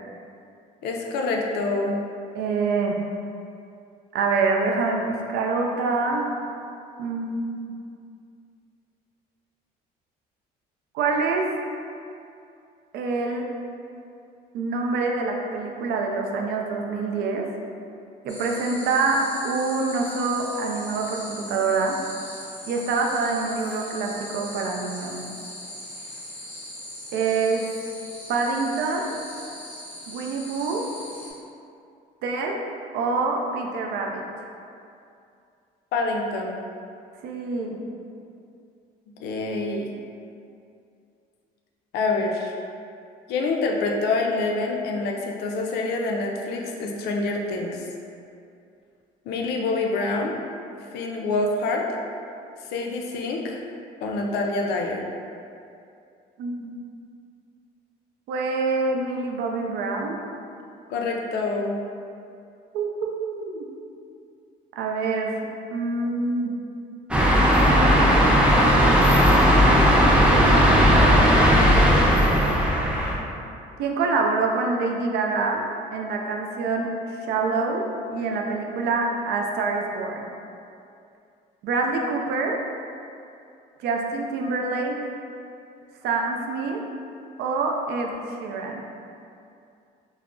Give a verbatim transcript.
Es correcto. Eh, a ver, déjame buscar otra. Mm, ¿Cuál es el nombre de la película de los años dos mil diez que presenta un oso animado por computadora y está basada en un libro clásico para niños? ¿Es Paddington, Winnie Pooh, Ted o Peter Rabbit? Paddington. Sí. Yay. A ver. ¿Quién interpretó a Eleven en la exitosa serie de Netflix Stranger Things? ¿Millie Bobby Brown, Finn Wolfhard, Sadie Sink o Natalia Dyer? Fue Millie Bobby Brown. Correcto. A ver. Mmm. ¿Quién colaboró con Lady Gaga en la canción Shallow y en la película A Star is Born? ¿Bradley Cooper, Justin Timberlake, Sam Smith o Ed Sheeran?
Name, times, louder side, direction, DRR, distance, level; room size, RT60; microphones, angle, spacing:
voice 1, 0.8-2.0 35.9-36.6 39.2-39.9 41.9-42.5 43.3-47.9 49.3-50.3 50.8-51.9 52.6-53.7 54.0-55.0 60.9-61.8, left 3 dB, 75° left, 1 dB, 0.4 m, -26 dB
voice 2, 2.3-3.0 4.1-6.4 7.0-7.7 10.9-11.5 12.9-13.5 14.5-17.5 18.2-22.0 22.7-25.2 27.1-27.6 28.3-29.2 30.1-30.8 32.2-32.6 32.9-34.2 37.2-37.8 56.4-56.8 58.3-60.2 62.7-63.6 64.8-65.4 65.7-66.5 70.2-71.7 73.8-75.6 75.9-76.9 77.2-80.3 81.6-82.6 83.8-85.0 86.0-86.8 87.4-88.1 88.4-88.8, right 3 dB, 75° right, 1 dB, 0.4 m, -26 dB
sound 1, 18.3-31.3, left 1 dB, 35° left, 0.9 m, -39 dB
sound 2, 67.1-73.1, equal, 5° right, 0.4 m, -17 dB
2.3 x 2.0 x 3.5 m, 2.5 s
cardioid pair, 110°, 17 cm